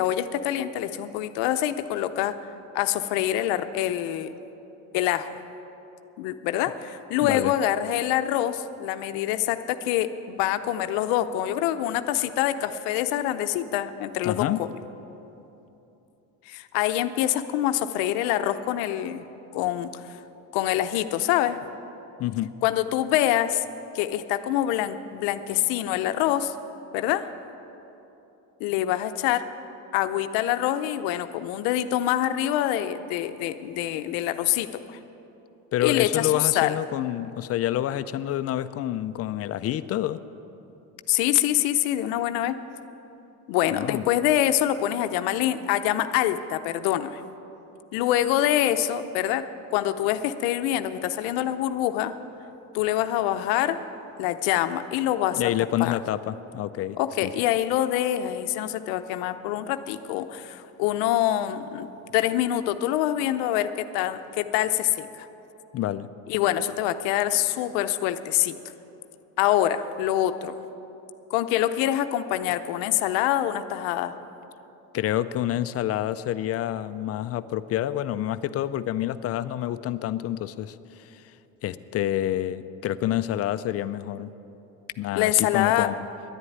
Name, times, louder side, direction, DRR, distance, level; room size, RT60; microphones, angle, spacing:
voice 1, 0.0-2.4 2.7-4.3 4.9-5.4 6.2-14.7 16.5-19.2 19.5-20.2 20.5-21.6 22.6-23.6 23.9-26.5 26.9-27.3 28.6-29.4 29.9-35.0 35.8-36.8 41.1-42.6 43.5-47.2 47.9-49.5 49.7-52.2 52.7-53.8 54.2-55.4 55.8-56.0 57.0-65.3 66.3-68.6 69.4-70.6 71.3-74.1 85.2-85.9, left 12 dB, 75° left, 10 dB, 0.7 m, -25 dB
voice 2, 14.2-14.6 22.2-22.5 35.7-40.2 43.7-44.0 55.4-57.0 57.2-57.3 65.7-66.1 74.9-81.2 81.6-84.3 85.0-86.1, left 12 dB, 40° left, 14 dB, 0.5 m, -28 dB
11.0 x 9.7 x 9.4 m, 2.9 s
supercardioid pair, 115°, 37 cm